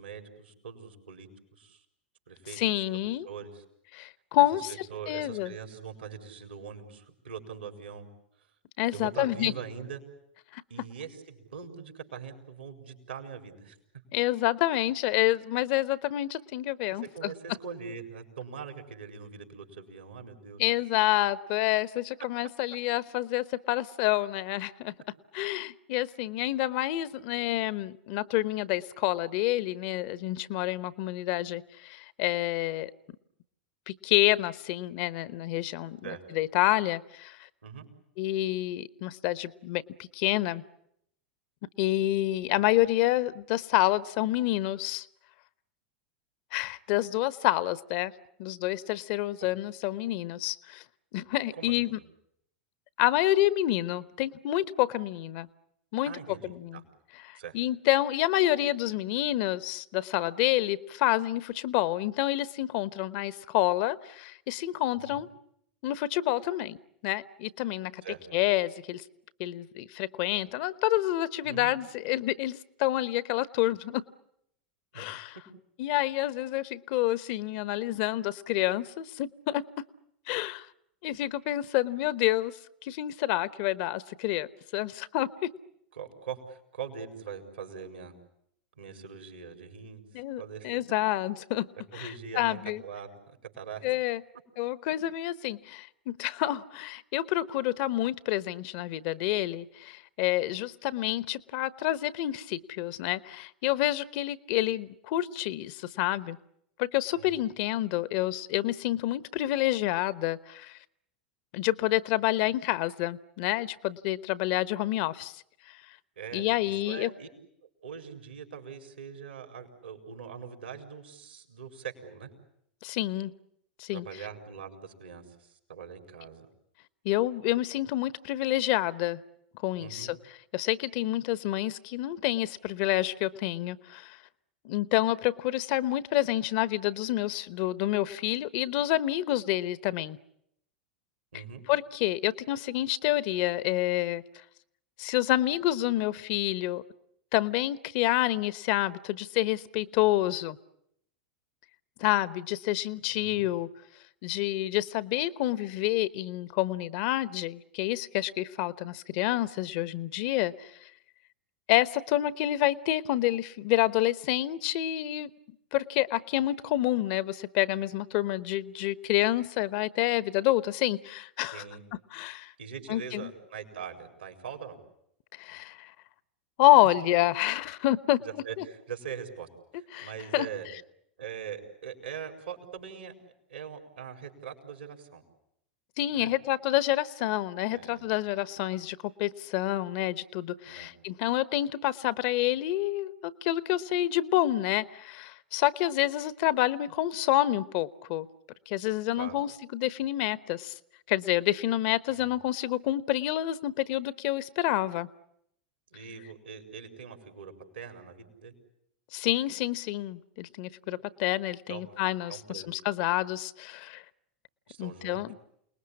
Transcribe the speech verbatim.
médicos, todos os políticos, os prefeitos, os Sim, professores, com essas pessoa essas certeza. crianças vão estar dirigindo o ônibus, pilotando o avião, eu vou estar Exatamente. viva ainda, e esse bando de catarrento vão ditar a minha vida. Exatamente, ex mas é exatamente assim que eu Você penso. começa a escolher, né, tomara que aquele ali não vira piloto de avião, ai meu Deus. Exato, é, você já começa ali a fazer a separação, né. E assim, ainda mais, eh, na turminha da escola dele, né, a gente mora em uma comunidade, eh, pequena assim, né, na na região daqui da Certo. Itália, Uhum. e uma cidade bem pequena, e a maioria das salas são meninos. Das duas salas, né, dos dois terceiros anos são meninos. Como E assim? a maioria é menino, tem muito pouca menina, Ah, muito pouca entendi, menina. tá, certo. Então e a maioria dos meninos da sala dele fazem futebol, então eles se encontram na escola e se encontram Uhum. no futebol também, né, e também na Certo. catequese que eles que eles frequentam, todas as Uhum. atividades ele eles estão ali aquela turma. E aí às vezes eu fico, assim, analisando as crianças e fico pensando: "Meu Deus, que fim será que vai dar essa criança?", sabe. Qual qual qual deles vai fazer a minha a minha cirurgia de rins? E Qual deles exato, vai corrigir a minha sabe. catulata a catarata? É, é uma coisa meio assim. Então, eu procuro estar muito presente na vida dele, eh, justamente pra trazer princípios, né. E eu vejo que ele ele curte isso, sabe. Porque eu super Uhum. entendo, eu s eu me sinto muito privilegiada de poder trabalhar em casa, né, de poder trabalhar de home office. E É, isso aí é eu e hoje em dia talvez seja a o no a novidade do s do século, né. Sim, sim. Trabalhar do lado das crianças, trabalhar em casa. E eu eu me sinto muito privilegiada com isso. Uhum. Eu sei que tem muitas mães que não têm esse privilégio que eu tenho, então eu procuro estar muito presente na vida dos meus do do meu filho e dos amigos dele também. Uhum. Por quê? Eu tenho a seguinte teoria, eh, se os amigos do meu filho também criarem esse hábito de ser respeitoso sabe, de ser Uhum. gentil, de de saber conviver em comunidade, que é isso que acho que falta nas crianças de hoje em dia, é essa turma que ele vai ter quando ele f virar adolescente e porque aqui é muito comum, né, você pega a mesma turma de de criança e vai até vida adulta, assim. Sim. E gentileza na Itália, tá em falta ou não? Olha. Já sei já sei a resposta, mas é é é é fo também é é um a retrato da geração, Sim, é né. retrato da geração, né, É. retrato das gerações de competição, né, de tudo. É. Então eu tento passar pra ele aquilo que eu sei de bom, né. Só que às vezes o trabalho me consome um pouco, porque às vezes eu não Claro. consigo definir metas. Quer dizer, eu defino metas e eu não consigo cumpri-las no período que eu esperava. E vo e ele tem uma figura paterna na vida dele? Sim, sim, sim. Ele tem a figura paterna, ele tem o Então pai, nós então nós somos beleza. casados. Estão juntos Então ainda?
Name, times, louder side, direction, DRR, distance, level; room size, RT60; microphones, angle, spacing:
voice 1, 0.0-1.8 2.3-2.8 3.2-3.6 4.7-8.1 8.4-8.5 8.9-10.0 10.7-13.8 16.9-20.6 27.3-27.5 36.0-36.2 37.6-37.8 49.4-49.5 51.5-52.0 56.0-56.8 57.3-57.6 65.0-65.2 68.0-68.2 71.4-71.7 74.9-75.1 85.9-88.1 88.8-90.0 90.4-90.7 91.9-93.9 107.2-107.4 116.2-117.3 117.6-122.3 123.9-126.5 129.8-130.1 141.3-141.6 153.1-153.5 171.5-171.8 172.6-174.8 178.2-179.5 179.7-180.7 181.2-183.1 183.5-185.2 186.1-186.3 187.7-188.1 190.6-190.9 199.2-199.4 202.1-202.3 205.9-208.5 211.7-212.0 212.3-212.7 214.7-215.2, right 7 dB, 80° right, 4 dB, 4.7 m, -42 dB
voice 2, 2.6-3.3 3.9-4.7 5.1-5.5 8.8-9.5 10.5-10.6 14.1-17.3 20.6-24.9 25.3-32.9 33.9-37.5 38.2-40.6 41.8-45.1 46.5-48.1 48.4-50.8 51.1-52.0 53.0-55.5 55.9-56.8 57.2-65.3 65.8-66.8 67.0-68.0 68.3-69.0 69.4-74.0 74.9-75.3 75.8-79.8 80.3-80.7 81.0-82.6 82.8-85.5 90.1-91.7 91.9-92.1 92.3-92.8 93.8-94.2 94.6-106.4 106.8-110.8 111.5-115.4 115.7-115.8 116.3-117.1 122.8-123.3 123.8-124.0 127.0-129.2 129.6-130.1 130.5-134.2 134.6-140.2 141.7-144.2 145.0-146.8 147.3-150.6 152.0-153.7 154.2-160.7 161.7-165.3 165.7-171.6 172.1-172.5 172.9-173.3 175.4-175.9 176.6-178.6 179.9-180.5 186.0-198.3 198.7-200.7 201.1-205.1 209.1-214.0 214.8-215.3, left 15 dB, 55° left, 17 dB, 1.0 m, -28 dB
29.0 x 20.0 x 9.9 m, 0.76 s
hypercardioid pair, 90°, 6 cm